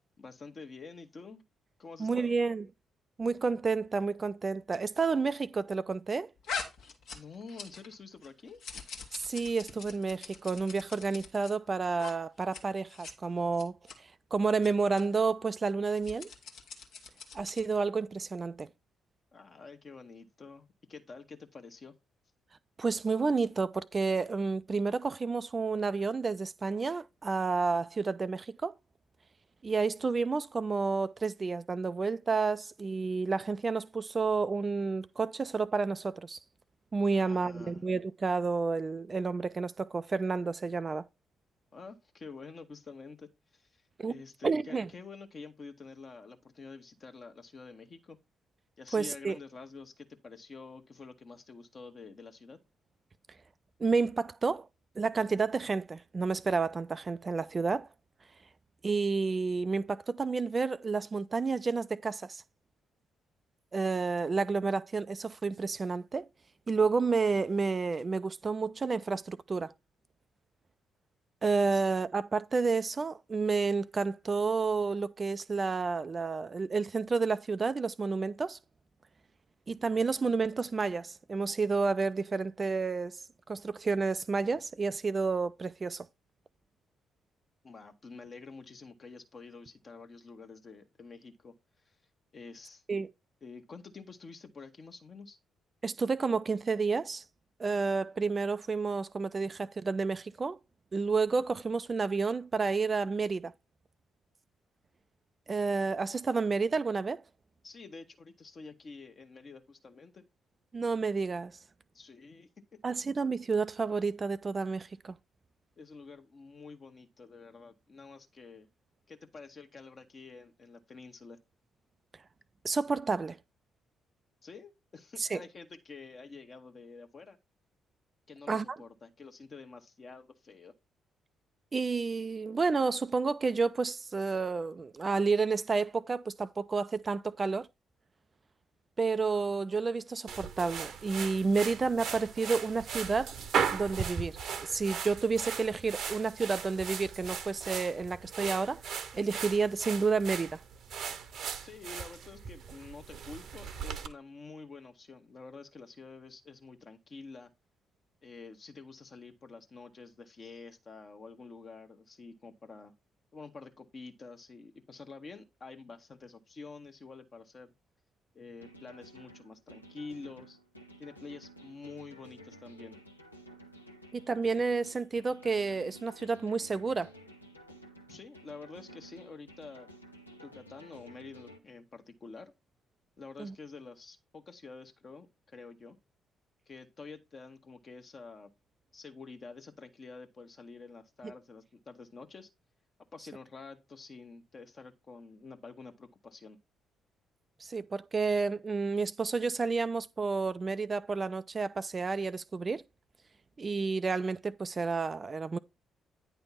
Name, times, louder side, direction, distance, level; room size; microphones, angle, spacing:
voice 1, 0.2-1.4 1.8-2.3 7.1-8.6 19.3-22.0 37.1-37.9 41.7-43.7 44.1-48.2 48.8-52.6 71.7-71.8 87.6-91.5 92.3-92.8 93.4-95.4 107.6-110.3 111.9-112.5 112.9-113.0 115.8-118.7 119.1-121.4 124.4-127.4 128.3-130.7 151.6-157.5 158.2-162.9 163.3-167.7 168.3-170.6 171.0-173.0 178.1-179.9 180.4-182.5 183.2-186.0 186.7-188.5 188.9-192.5 193.1-196.6, left 4 dB, 40° left, 1.2 m, -48 dB
voice 2, 2.0-2.7 3.2-6.3 9.1-16.3 17.3-18.7 22.8-28.7 29.6-36.4 36.9-41.1 44.0-44.2 44.4-44.9 48.9-49.4 53.8-54.7 55.0-57.9 58.8-62.4 63.7-66.3 66.7-69.7 71.4-78.6 79.7-83.2 83.5-86.1 92.9-93.1 95.8-97.2 97.6-100.6 100.9-103.5 105.5-107.2 110.7-111.6 112.8-115.2 122.6-123.4 125.2-125.4 128.5-128.7 131.7-137.7 139.0-143.4 143.7-148.8 149.1-150.6 174.1-177.1 183.4-183.5 197.6-202.8 203.6-205.6, right 4 dB, 35° right, 0.4 m, -30 dB
sound 1, 6.4-8.0 8.2-11.5 11.9-12.1 12.4-12.6 12.9-13.1 13.5-14.0 14.5-14.7 14.9-15.0 15.8-17.7, left 5 dB, 60° left, 1.3 m, -43 dB
sound 2, 140.3-154.1, right 7 dB, 55° right, 0.8 m, -37 dB
sound 3, 168.6-181.6, equal, 85° left, 0.6 m, -53 dB
9.8 x 3.4 x 5.6 m
figure-of-eight pair, 40°, 0 cm